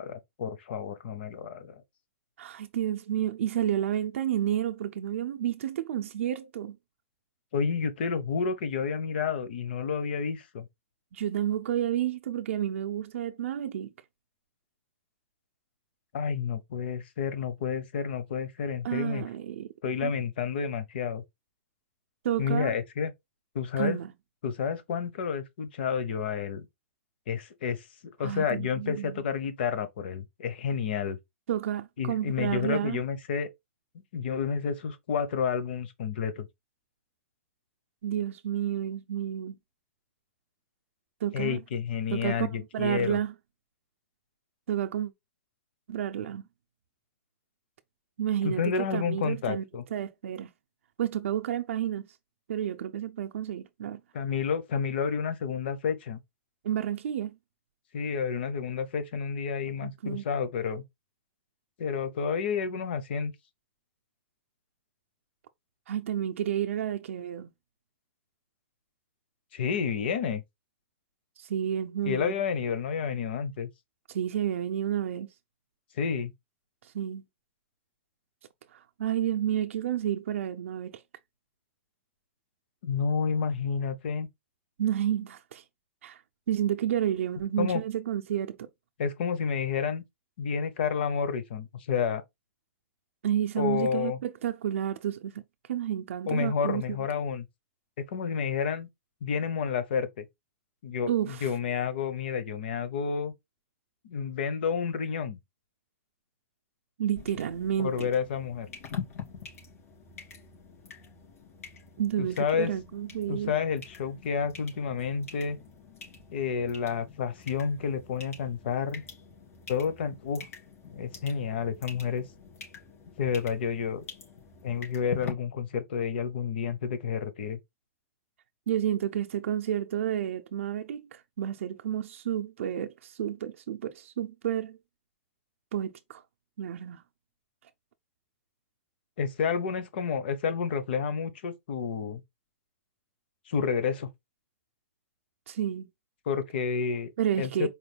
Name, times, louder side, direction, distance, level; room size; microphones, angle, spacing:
voice 1, 0.0-1.8 7.5-10.7 16.1-19.2 19.8-21.2 22.4-23.1 23.5-24.0 24.4-26.7 27.3-27.9 28.2-31.2 32.0-33.5 34.1-36.5 41.3-43.2 48.4-49.8 54.1-56.2 57.9-60.8 61.8-63.3 69.5-70.4 72.0-73.7 76.0-76.3 82.8-84.3 87.6-87.8 89.0-90.0 90.4-92.2 93.6-94.2 96.3-97.5 98.1-98.9 99.2-100.3 100.8-103.3 104.0-105.4 107.8-108.7 112.2-112.7 113.3-115.6 116.3-119.0 119.7-120.4 120.9-122.2 123.2-124.1 124.6-127.6 139.2-142.2 143.5-144.1 146.3-147.1 147.4-147.7, left 6 dB, 50° left, 0.6 m, -30 dB
voice 2, 2.4-6.8 11.1-13.9 18.8-19.7 20.0-20.1 22.2-22.8 23.8-24.1 28.2-29.2 31.5-33.0 38.0-39.6 41.2-41.6 42.1-43.3 44.7-45.1 45.9-46.4 48.2-49.6 49.9-50.5 51.0-52.0 52.5-54.0 56.6-57.4 59.8-60.2 65.9-67.5 71.4-72.4 74.1-75.3 76.8-77.2 78.7-81.0 84.8-85.6 86.0-86.2 86.5-88.7 93.2-95.4 95.7-97.0 101.1-101.5 107.0-108.1 112.0-113.6 128.7-134.8 135.7-136.2 136.6-137.0 145.5-145.9 147.2-147.7, right 10 dB, 70° right, 0.4 m, -30 dB
sound 1, 107.2-125.3, left 6 dB, 80° left, 2.6 m, -45 dB
4.3 x 2.3 x 3.2 m
supercardioid pair, 180°, 7 cm